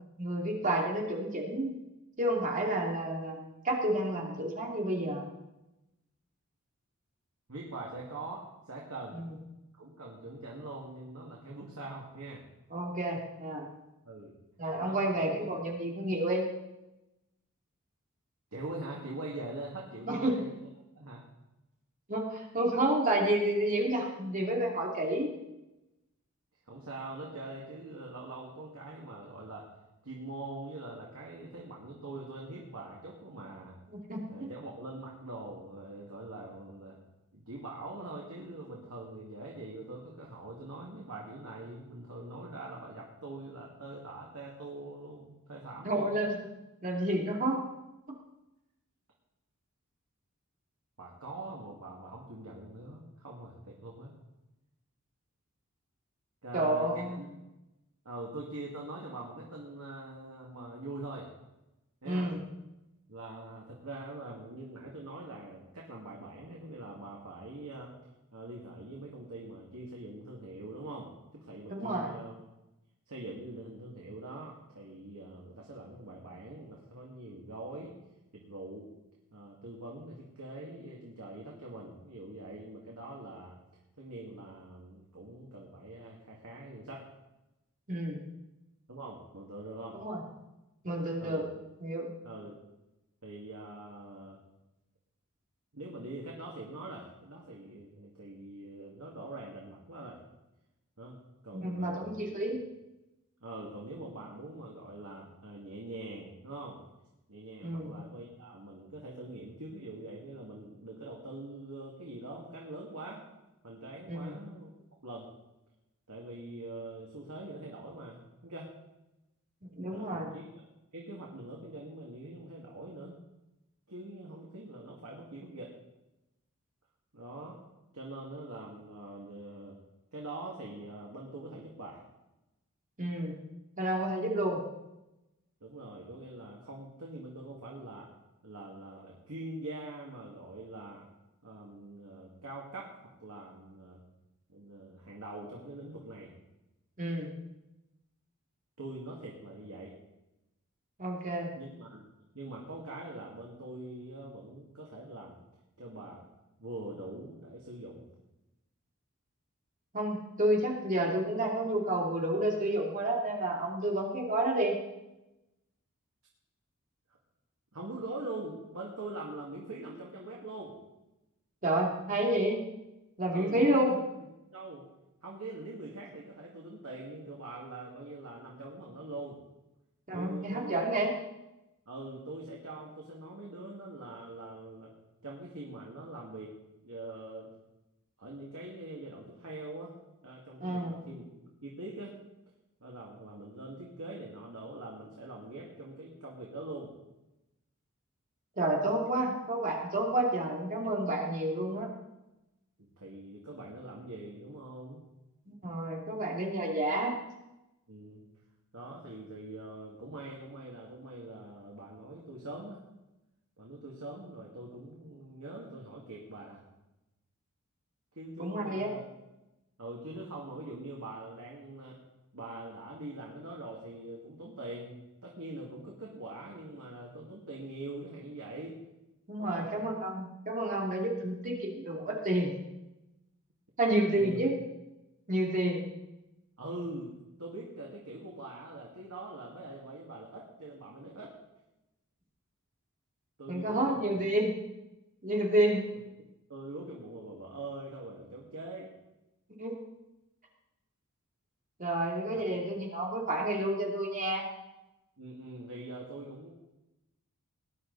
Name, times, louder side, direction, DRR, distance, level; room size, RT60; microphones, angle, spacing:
voice 1, 0.2-1.7 2.2-3.4 3.6-5.3 9.1-9.3 12.7-13.7 14.6-16.5 20.0-20.4 22.1-25.3 33.9-34.5 45.8-46.5 46.8-47.6 56.5-57.2 62.0-62.4 71.7-72.1 87.9-88.2 89.9-90.2 90.8-91.4 91.8-92.1 101.5-102.6 107.6-107.9 114.1-114.3 119.7-120.3 133.0-133.3 133.8-134.6 147.0-147.3 151.0-151.5 159.9-164.8 171.6-172.6 173.2-174.0 180.1-181.1 190.6-190.9 198.6-201.9 205.5-207.1 218.4-219.0 229.3-232.5 233.8-234.5 235.3-235.8 243.5-244.5 245.2-245.9 249.5-249.8 251.8-254.5, right 1 dB, 35° right, -1 dB, 2.7 m, -30 dB
voice 2, 7.5-9.3 9.7-12.4 14.0-14.3 14.8-15.5 18.5-20.6 21.0-21.2 26.7-29.7 30.0-33.8 34.3-37.0 37.3-46.2 51.0-54.1 56.4-57.4 58.0-61.3 62.0-62.3 63.1-72.3 73.1-77.9 78.3-78.9 79.3-83.6 84.0-87.1 88.9-90.0 91.2-91.5 92.2-92.6 93.2-94.4 95.7-100.2 101.0-101.2 101.4-102.4 103.4-106.8 107.3-113.2 113.6-114.7 115.0-115.3 116.1-118.7 119.9-123.1 123.9-125.7 127.1-127.6 127.9-129.8 130.1-132.0 135.6-138.1 138.4-141.1 141.4-144.0 144.5-146.3 148.8-149.9 151.6-152.1 152.3-155.4 155.8-156.2 156.6-158.1 167.7-170.7 173.3-174.0 174.4-174.9 175.2-179.4 180.1-180.7 181.9-184.9 185.2-186.6 186.8-187.5 188.2-189.9 190.2-191.2 191.6-192.1 192.8-196.9 202.8-205.0 207.9-208.2 208.7-212.8 213.6-216.6 218.2-219.0 219.8-222.0 222.3-228.8 229.4-229.7 234.1-234.4 236.6-237.1 237.4-241.3 243.4-244.3 246.5-248.9 252.3-252.4 255.2-256.5, right 2 dB, 90° right, -3 dB, 2.2 m, -43 dB
19.5 x 10.5 x 4.1 m, 0.94 s
head